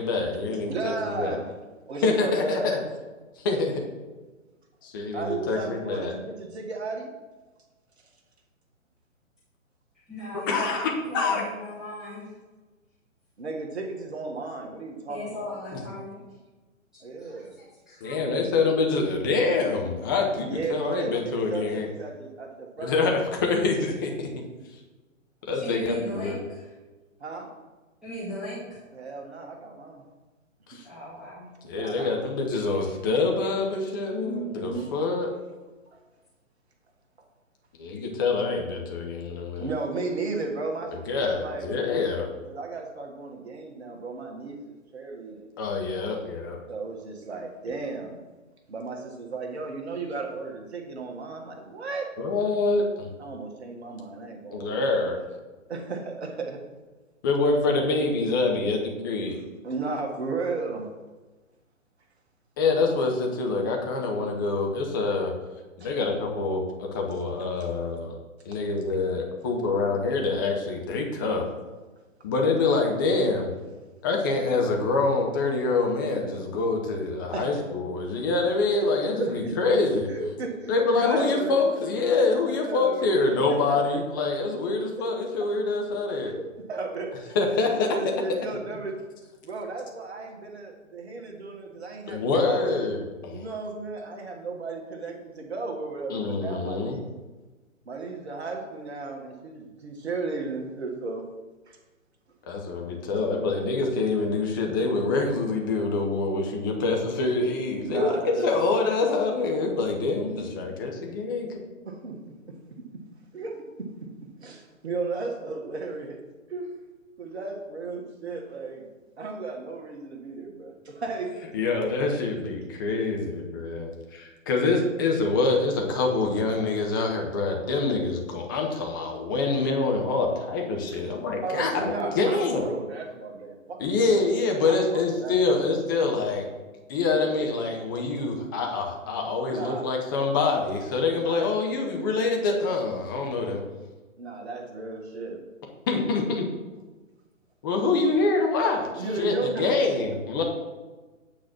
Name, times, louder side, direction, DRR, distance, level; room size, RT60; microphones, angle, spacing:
voice 1, 0.0-1.4 2.0-2.8 3.4-3.9 4.8-6.2 10.5-11.4 18.0-21.9 22.8-24.4 25.5-26.4 30.7-30.8 31.6-35.3 37.8-39.7 41.1-42.3 45.6-46.6 52.2-53.1 54.5-55.2 57.2-59.4 62.6-65.3 65.8-68.1 68.5-71.4 72.2-73.5 74.0-80.1 80.7-86.3 87.3-87.9 92.1-93.4 96.1-97.0 102.5-111.6 121.5-132.6 133.8-136.4 136.9-143.6 145.9-146.5 147.6-150.4, left 3 dB, 15° left, 1 dB, 0.7 m, -26 dB
voice 2, 0.5-1.5 1.9-2.7 5.1-7.1 13.4-15.6 17.0-17.6 20.4-23.2 27.2-27.5 28.9-30.0 31.7-32.2 34.2-34.9 35.9-36.0 39.6-41.6 42.5-45.5 46.7-48.2 48.7-52.1 53.2-54.8 55.7-56.6 59.6-60.9 65.8-65.9 67.6-67.7 77.3-77.5 78.7-78.9 79.2-79.8 80.1-81.6 82.3-84.0 85.0-85.1 86.3-87.4 87.8-89.0 89.4-92.8 93.3-97.1 97.8-101.3 101.7-101.8 107.8-108.6 111.8-112.2 112.5-113.0 113.3-116.2 116.5-116.7 117.2-118.8 119.2-121.3 131.0-131.1 131.4-135.6 137.1-137.4 139.5-139.9 141.2-141.5 144.2-145.4 148.9-150.0, right 3 dB, 50° right, 2 dB, 1.5 m, -34 dB
voice 3, 10.1-10.7 11.0-12.3 15.1-16.2 16.9-17.7 18.0-18.2 25.5-26.7 28.0-28.8 30.8-31.5 34.8-34.9, left 1 dB, ahead, -11 dB, 1.8 m, -38 dB
8.9 x 4.0 x 6.0 m, 1.2 s
figure-of-eight pair, 135°, 40 cm